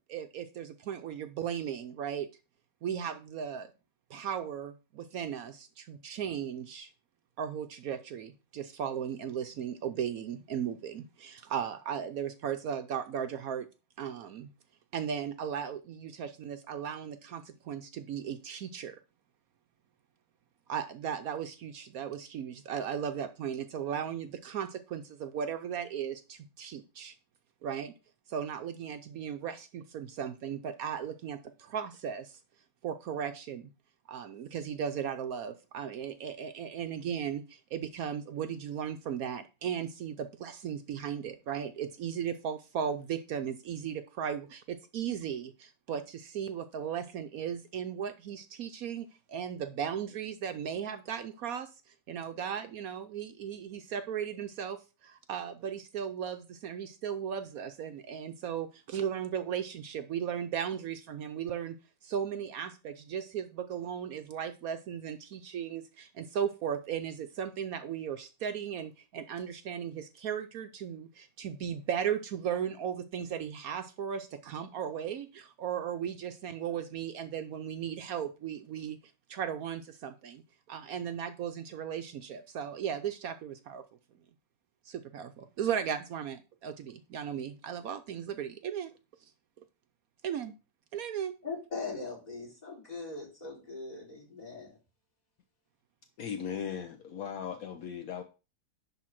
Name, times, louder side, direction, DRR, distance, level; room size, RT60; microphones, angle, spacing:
voice 1, 0.1-2.3 2.8-3.7 4.1-6.9 7.4-13.7 14.0-14.5 14.9-19.0 20.7-27.1 27.6-27.9 28.3-32.4 32.8-33.7 34.1-51.7 52.1-61.8 62.0-79.0 79.3-80.4 80.7-83.8 84.8-88.9 90.2-90.5 90.9-91.4, right 8 dB, 70° right, 9 dB, 1.1 m, -36 dB
voice 2, 91.4-94.8, left 4 dB, 25° left, -1 dB, 4.4 m, -40 dB
voice 3, 96.2-98.2, left 8 dB, 65° left, 7 dB, 1.2 m, -37 dB
11.0 x 3.8 x 5.8 m, 0.31 s
omnidirectional pair, 1.7 m